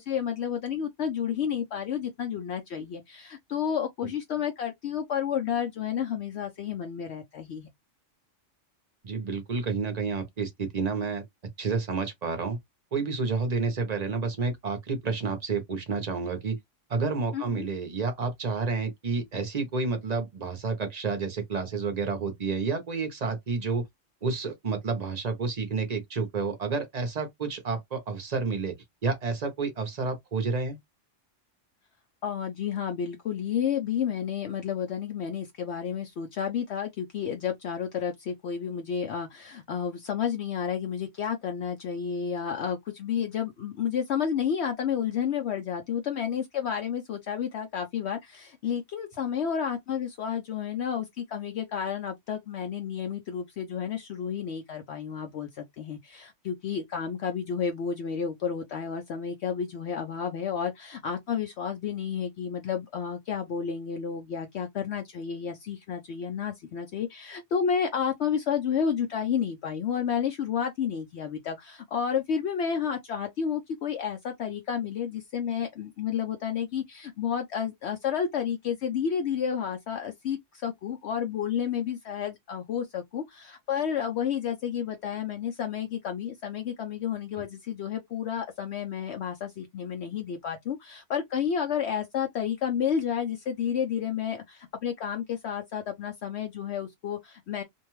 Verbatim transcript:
से मतलब होता नहीं कि उतना जुड़ ही नहीं पा रही हूँ जितना जुड़ना चाहिए। तो कोशिश तो मैं करती हूँ पर वो डर जो है ना हमेशा से ही मन में रहता ही है। जी, बिल्कुल, कहीं न कहीं आपकी स्थिति ना मैं अच्छे से समझ पा रहा हूँ। कोई भी सुझाव देने से पहले ना बस मैं एक आखिरी प्रश्न आपसे पूछना चाहूँगा कि अगर हुँ, मौका हुँ। मिले या आप चाह रहे हैं कि ऐसी कोई मतलब भाषा कक्षा जैसे क्लासेस वग़ैरह होती है या कोई एक साथी जो उस मतलब भाषा को सीखने के इच्छुक हो, अगर ऐसा कुछ आपको अवसर मिले या ऐसा कोई अवसर आप खोज रहे हैं? अ, जी हाँ, बिल्कुल, ये भी मैंने मतलब होता है ना कि मैंने इसके बारे में सोचा भी था क्योंकि जब चारों तरफ से कोई भी मुझे अ अ, समझ नहीं आ रहा है कि मुझे क्या करना चाहिए या अ, कुछ भी जब म मुझे समझ नहीं आता, मैं उलझन में पड़ जाती हूँ, तो मैंने इसके बारे में सोचा भी था काफ़ी बार। लेकिन समय और आत्मविश्वास जो है ना, उसकी कमी के कारण अब तक मैंने नियमित रूप से जो है ना, शुरू ही नहीं कर पाई हूँ, आप बोल सकते हैं। क्योंकि काम का भी जो है बोझ मेरे ऊपर होता है और समय का भी जो है अभाव है और आत्मविश्वास भी नहीं है कि मतलब अ, क्या बोलेंगे लोग या क्या करना चाहिए या सीखना चाहिए या ना सीखना चाहिए। तो मैं आत्मविश्वास जो है वो जुटा ही नहीं पाई हूँ और मैंने शुरुआत ही नहीं की अभी तक। और फिर भी मैं हाँ, चाहती हूँ कि कोई ऐसा तरीका मिले जिससे मैं उम, मतलब होता है ना कि बहुत अ अ, सरल तरीके से धीरे-धीरे भाषा सीख सकूँ और बोलने में भी सहज अ, हो सकूँ। पर वही जैसे कि बताया मैंने समय की कमी समय की कमी के होने की वज़ह से जो है पूरा समय मैं भाषा सीखने में नहीं दे पाती हूँ। पर कहीं अगर ऐसा तरीका मिल जाए जिससे धीरे-धीरे मैं अपने काम के साथ-साथ अपना समय जो है उसको मैं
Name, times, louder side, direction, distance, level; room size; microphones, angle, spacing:
voice 1, 0.0-7.7 17.3-17.7 32.2-97.6, left 8 dB, 65° left, 0.8 m, -31 dB
voice 2, 9.0-11.2 11.6-12.6 12.9-16.6 16.9-23.8 24.2-28.7 29.0-30.8, right 4 dB, 40° right, 0.7 m, -30 dB
2.6 x 2.2 x 3.0 m
omnidirectional pair, 1.3 m